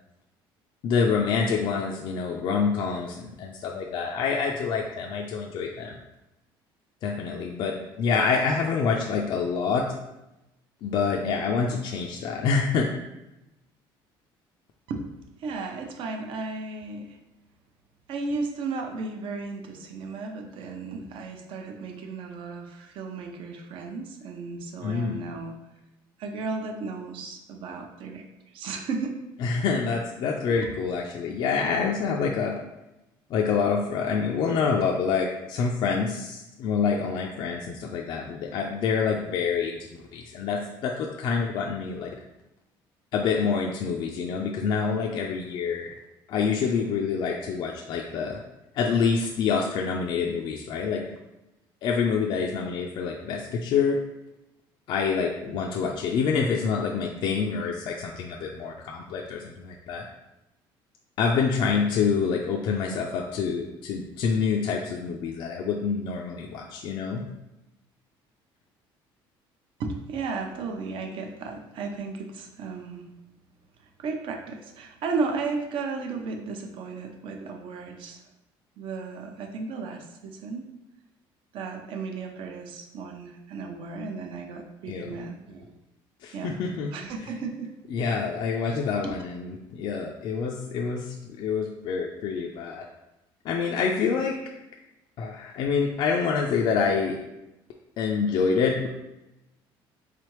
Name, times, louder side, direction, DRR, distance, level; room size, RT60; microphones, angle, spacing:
voice 1, 0.8-5.9 7.0-9.8 10.8-12.9 24.8-25.2 29.4-32.5 33.3-42.1 43.1-45.9 46.3-48.4 48.7-51.0 51.8-54.0 54.9-60.1 61.2-67.2 84.9-85.2 86.2-86.9 87.9-92.8 93.4-94.3 95.2-97.2 98.0-98.9, left 5 dB, 55° left, 0 dB, 0.4 m, -27 dB
voice 2, 15.4-17.2 18.1-25.5 26.2-28.3 28.5-29.2 30.5-30.6 69.8-73.1 74.0-78.2 78.8-80.6 81.5-85.7 86.3-86.6 86.9-87.7 89.0-89.1, right 4 dB, 65° right, 3 dB, 0.6 m, -34 dB
3.7 x 3.3 x 3.0 m, 0.94 s
cardioid pair, 140°, 10 cm